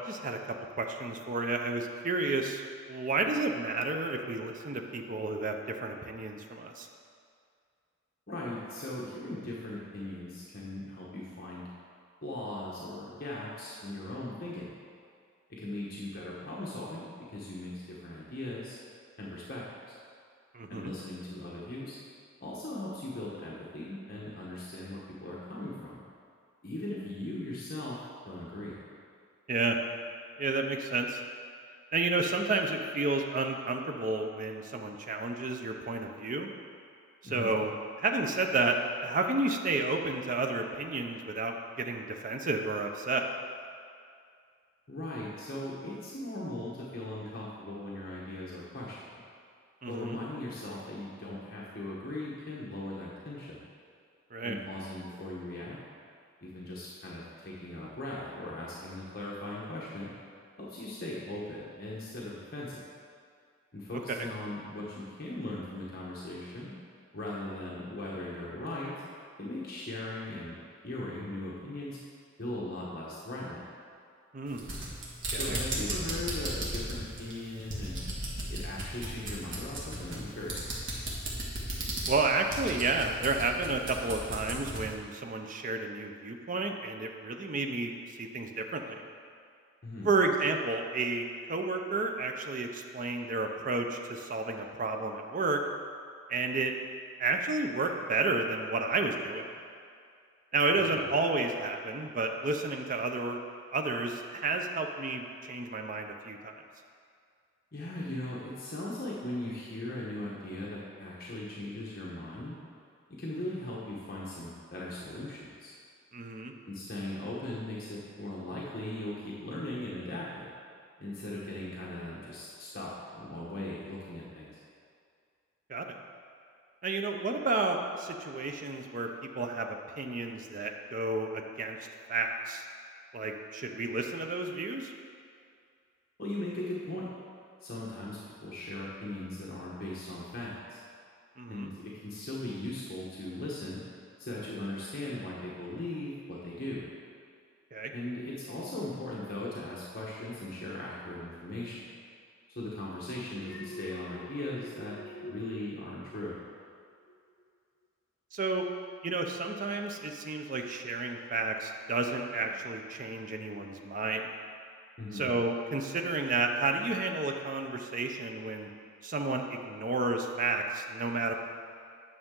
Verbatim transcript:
Just had a couple questions for you. I was curious, why does it matter if we listen to people who have different opinions from us? So, hearing different opinions can help you find flaws or gaps in your own thinking. It can lead to better problem solving because you mix different ideas and perspectives. And Hmm. listening to other views also helps you build empathy and understand where people are coming from, even if you yourself don't agree. Yeah, yeah, that makes sense. And you know, sometimes it feels uncomfortable when someone challenges your point of view. Mhm. So, having said that, how can you stay open to other opinions without getting defensive or upset? Right, so it's normal to feel uncomfortable when your ideas are questioned. But Hmm. reminding yourself that you don't have to agree can lower that tension. And Right. pausing before you react, even just kind of taking a breath or asking a clarifying question, helps you stay open instead of defensive. And focusing Okay. on what you can learn from the conversation rather than whether you're right can make sharing and hearing new opinions feel a lot less threatening. Hmm. So, Okay. have you ever heard a different opinion and it actually changed your mind about something? I'm curious. Well, actually, yeah, there have been a couple of times when someone shared a new viewpoint and it really made me see things differently. Mhm. For example, a coworker actually explained their approach to solving a problem at work, and it actually worked better than what I was doing. Now, it doesn't Okay. always happen, but listening to other others has helped me change my mind a few times. Yeah, you know, it sounds like when you hear a new idea that actually changes your mind, it can really help you find some better solutions. Mhm. And staying open makes it more likely you'll keep learning and adapting instead of getting kind of just stuck in one way looking at things. Got it. Now, you know, what about situations where people have opinions that go against facts? Like, should we listen to those views? Well, you make a good point. Sometimes people share opinions that aren't based on facts, Mhm. and it can still be useful to listen so that you understand why they believe what they do. Okay. And it's also important, though, to ask questions and share accurate information so the conversation doesn't stay on ideas that really aren't true. So, you know, sometimes it seems like sharing facts doesn't actually change anyone's mind. Mhm. So, considering that, how do you handle a conversation when someone ignores facts no matter?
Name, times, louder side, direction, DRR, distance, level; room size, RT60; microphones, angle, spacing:
voice 1, 0.0-2.6 2.9-6.9 20.5-20.9 29.5-29.8 30.4-31.2 31.9-36.5 37.2-37.7 38.0-38.8 39.0-43.2 49.8-50.2 54.3-54.6 64.1-64.3 74.3-74.7 75.3-75.6 82.1-87.9 88.2-89.0 90.0-95.6 96.3-96.7 97.2-99.6 100.5-103.4 103.7-106.5 116.1-116.5 125.7-126.0 126.8-131.8 132.1-132.6 133.1-134.9 141.4-141.7 147.7-147.9 158.3-158.7 159.0-164.3 165.1-168.7 169.0-171.3, right 3 dB, 40° right, 4 dB, 0.6 m, -31 dB
voice 2, 8.3-11.7 12.2-14.7 15.5-18.8 19.2-20.0 20.7-22.0 22.4-26.0 26.6-28.8 37.2-37.6 44.9-49.2 49.9-53.6 54.4-55.8 56.4-60.1 60.6-62.8 63.7-66.7 67.1-69.0 69.4-70.6 70.8-72.0 72.4-73.6 75.4-78.0 78.5-80.8 89.8-90.1 100.8-101.1 107.7-112.5 113.2-115.7 116.6-120.5 121.0-124.5 136.2-137.1 137.6-140.8 141.5-143.8 144.2-146.9 147.9-151.9 152.5-155.0 155.2-156.4 165.0-165.3, left 1 dB, 50° left, -5 dB, 1.0 m, -39 dB
sound 1, 74.5-84.9, right 1 dB, 70° right, 1.7 m, -36 dB
Alarm, 153.4-156.7 157.1-157.4, left 1 dB, 85° left, 0.6 m, -46 dB
9.7 x 6.5 x 3.7 m, 2.2 s
head